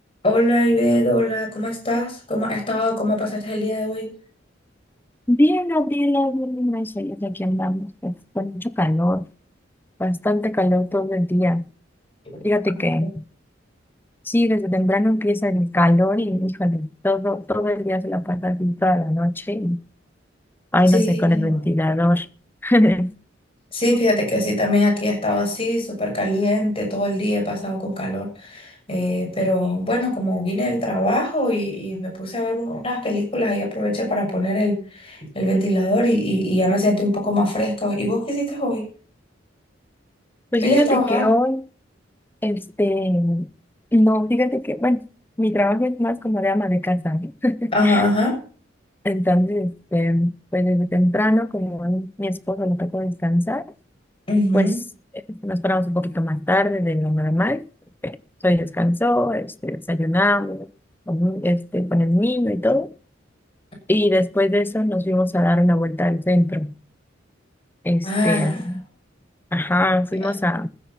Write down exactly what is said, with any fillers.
Hola, Ivette, hola, ¿cómo estás? ¿Cómo has estado? ¿Cómo pasaste el día de hoy? Bien, Gabriela, bien, gracias. Ya aquí andamos, pues, con mucho calor, bastante calor todo el día. Fíjate que sí, desde temprano empieza el calor y, híjole, todo, todo el día se la pasa así toda la noche y, ay, no sé, con el Sí, ventilador. sí, fíjate que sí, también aquí he estado así, súper caliente, todo el día he pasado con calor. Eh, pero bueno, como vine del trabajo y, y me puse a ver un- unas películas y aproveché para poner el, el ventilador y, y, y ya me sentí un poco más fresca. ¿Y vos qué hiciste hoy? Pues ¿Qué día has fíjate que trabajado? hoy, este, no, fíjate que, bueno, mi trabajo es más como de ama de casa, ¿no? Ajá, ajá. Entonces, este, pues desde temprano, como a mi esposo le tocó descansar, Ujú. pues eh, nos paramos un poquito más tarde de lo normal. Eh, Soy descansó, este, desayunamos con, este, con el niño y todo. Y después de eso nos fuimos a dar una vuelta al centro. Este, Ah, ajá, fuimos a,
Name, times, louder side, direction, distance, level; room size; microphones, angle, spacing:
voice 1, 0.2-4.1 13.0-13.1 20.9-21.6 23.7-38.9 40.6-41.3 47.7-48.4 54.3-54.8 68.0-68.6, left 1 dB, 30° left, 6.8 m, -22 dB
voice 2, 5.3-9.3 10.0-11.7 12.4-13.2 14.3-19.8 20.7-22.3 22.6-23.1 40.5-41.6 42.4-43.5 43.9-45.0 45.4-48.0 49.0-53.6 54.5-54.7 55.3-57.6 58.0-58.2 58.4-60.7 61.1-62.9 63.9-66.7 67.8-68.8 69.5-70.7, left 1 dB, 10° left, 0.6 m, -21 dB
15.0 x 8.8 x 5.8 m
head